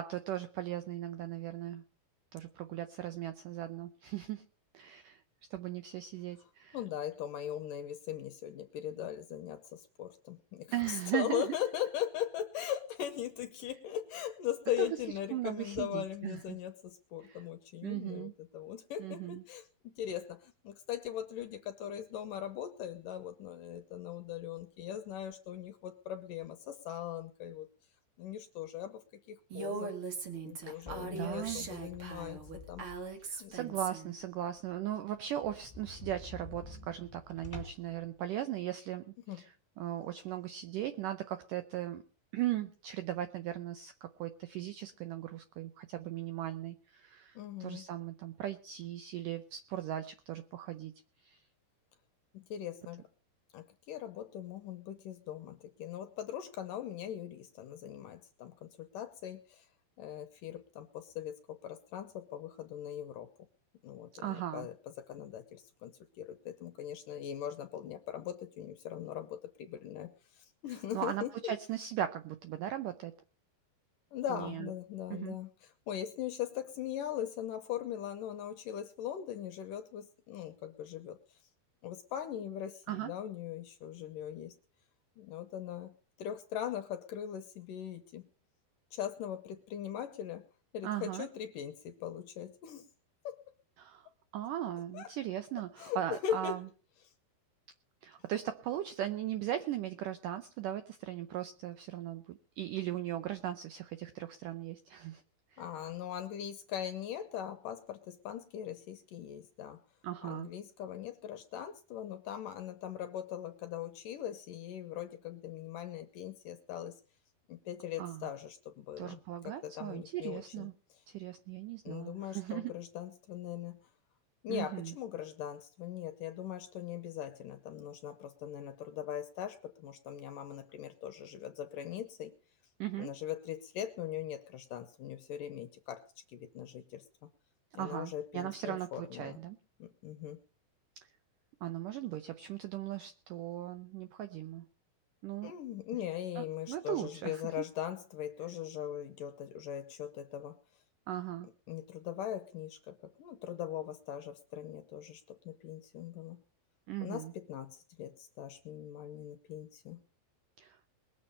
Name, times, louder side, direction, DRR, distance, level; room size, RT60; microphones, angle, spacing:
voice 1, 0.0-1.8 2.3-4.5 4.7-5.2 5.5-6.8 10.7-11.4 14.8-15.0 15.3-16.6 17.2-17.4 17.8-18.3 19.0-19.4 30.7-30.8 31.1-31.7 33.2-42.0 42.3-50.9 51.2-51.4 64.2-64.7 70.9-73.1 74.3-74.7 75.1-75.4 82.9-83.1 90.8-91.3 93.8-94.1 94.3-96.7 98.0-105.2 105.5-105.6 110.0-110.5 118.0-118.3 119.0-120.7 121.1-122.7 124.5-124.9 132.8-133.1 137.8-139.6 141.6-144.7 145.2-145.5 146.4-147.4 151.1-151.5 156.9-157.3 160.6-160.8, right 12 dB, 80° right, 10 dB, 1.9 m, -38 dB
voice 2, 6.7-27.7 28.2-29.9 30.4-32.4 32.7-32.9 33.4-33.5 39.3-39.4 47.4-47.9 52.3-53.1 53.5-59.7 60.0-63.3 63.8-64.7 65.1-71.5 74.1-75.5 75.9-81.2 81.8-84.6 85.2-88.2 88.9-90.5 90.7-92.9 93.2-93.4 94.9-95.1 95.8-96.6 105.6-109.8 110.2-117.0 117.5-120.7 121.9-123.8 124.4-132.3 133.0-136.0 136.3-137.3 137.7-139.4 139.8-140.4 145.4-150.6 151.7-156.4 157.0-160.0, left 10 dB, 70° left, 8 dB, 2.2 m, -40 dB
Female speech woman speaking, 29.5-34.2, right 4 dB, 40° right, 2.3 m, -40 dB
sound 1, 30.7-33.3 33.7-33.8 34.2-34.3 34.6-34.7 34.9-35.0 35.3-38.0, left 2 dB, 10° left, 3.0 m, -49 dB
21.5 x 7.7 x 5.5 m, 0.38 s
omnidirectional pair, 4.7 m